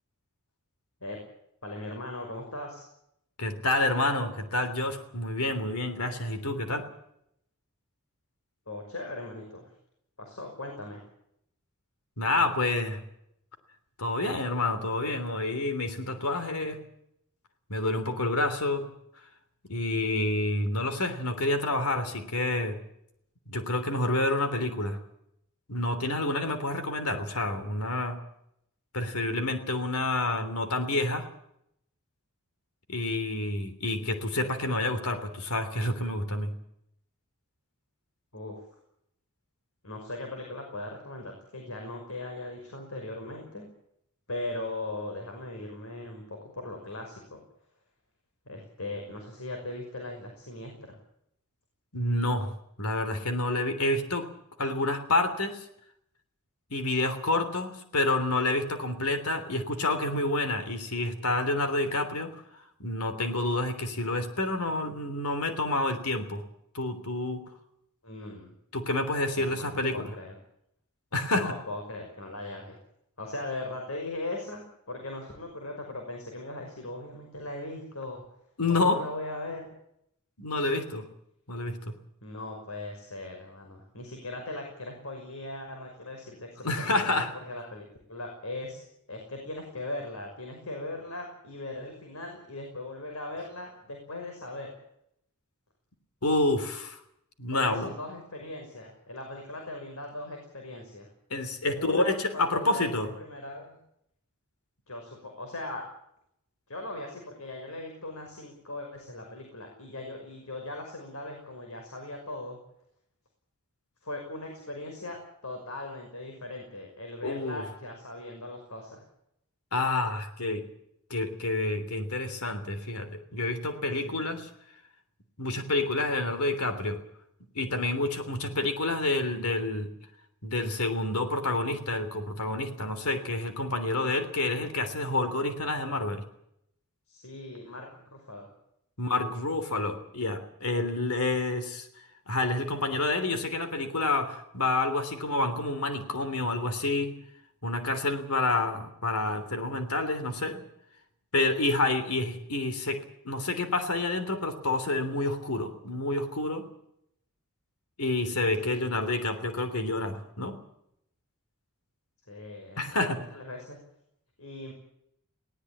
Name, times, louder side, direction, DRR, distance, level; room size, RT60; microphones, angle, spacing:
voice 1, 1.6-2.8 8.7-9.7 10.2-11.0 38.3-38.6 39.8-43.7 44.3-47.4 48.5-51.0 68.0-68.5 69.3-70.3 71.3-72.8 73.2-78.2 78.7-79.7 82.2-88.8 89.1-94.7 97.5-101.1 101.7-102.9 103.2-103.8 104.9-105.8 106.7-112.6 114.0-119.1 124.0-124.4 137.1-138.5 158.6-159.0 162.3-163.8 164.4-164.7, left 2 dB, 75° left, 3 dB, 5.7 m, -39 dB
voice 2, 3.4-6.9 12.2-13.0 14.0-16.8 17.7-18.9 19.7-22.8 23.5-25.0 25.7-28.2 28.9-31.3 32.9-36.5 51.9-52.5 52.8-54.3 54.6-55.6 56.7-62.3 62.8-66.4 66.7-67.4 68.7-70.1 71.1-71.5 78.6-79.0 80.4-81.1 81.5-81.9 86.6-87.3 96.2-97.0 97.4-97.9 101.3-103.1 117.2-117.6 119.7-120.7 121.1-124.5 125.4-127.0 127.5-129.9 130.4-136.2 139.0-141.9 142.3-147.1 147.6-150.6 151.3-156.6 158.0-160.6 162.8-163.2, left 2 dB, 90° left, 9 dB, 3.3 m, -28 dB
20.5 x 18.5 x 8.7 m, 0.75 s
head